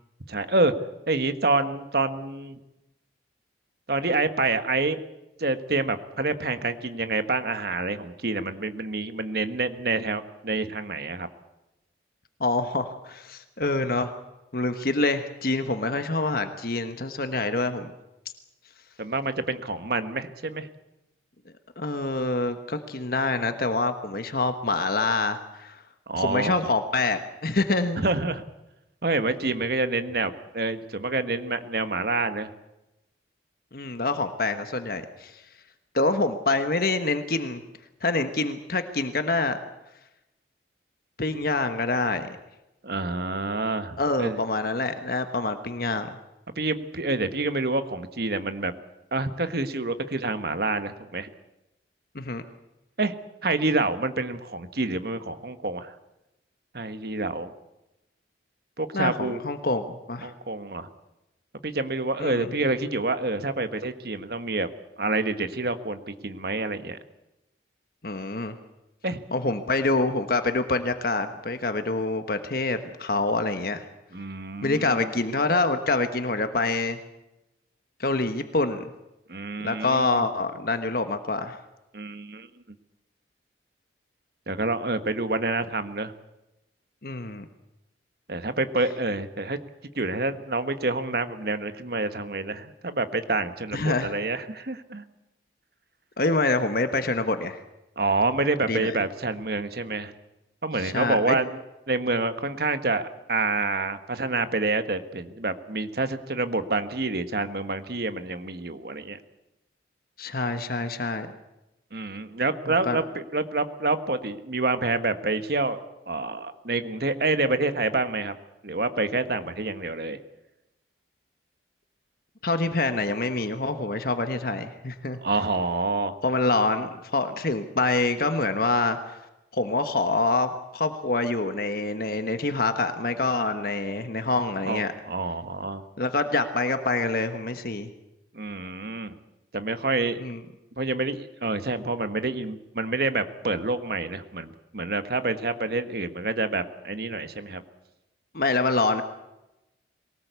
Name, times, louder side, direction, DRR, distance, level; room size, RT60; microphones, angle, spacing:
voice 1, 0.3-0.7 1.1-2.6 3.9-5.0 5.4-11.3 19.0-20.7 26.1-26.6 28.0-28.4 29.0-32.5 42.8-44.4 46.6-48.7 49.1-51.3 53.0-53.2 53.4-55.9 56.7-57.5 58.8-59.4 60.2-60.9 61.6-64.7 65.0-67.0 69.0-69.2 74.1-75.1 79.3-80.2 81.9-82.5 84.5-86.1 88.3-89.6 89.9-95.0 98.0-100.1 100.6-101.6 101.9-109.2 111.9-118.4 118.6-120.2 125.2-126.2 134.6-135.8 138.3-139.1 139.5-140.2 140.8-147.6, right 3 dB, 55° right, 10 dB, 1.4 m, -27 dB
voice 2, 12.4-14.1 14.5-17.9 21.8-25.8 26.1-28.0 33.7-35.4 35.9-37.6 38.0-39.6 41.2-42.3 44.0-46.1 52.1-52.4 58.9-60.3 62.2-62.5 68.0-68.5 69.3-73.8 74.6-77.0 78.0-78.9 79.6-81.6 87.0-87.5 93.7-94.1 96.2-97.6 98.7-99.0 100.8-101.3 110.2-111.3 112.8-113.0 122.4-125.2 126.2-129.2 129.5-134.9 136.0-137.9 140.2-140.4 148.3-149.0, left 3 dB, 55° left, 8 dB, 1.3 m, -26 dB
23.0 x 18.5 x 8.2 m, 0.94 s
head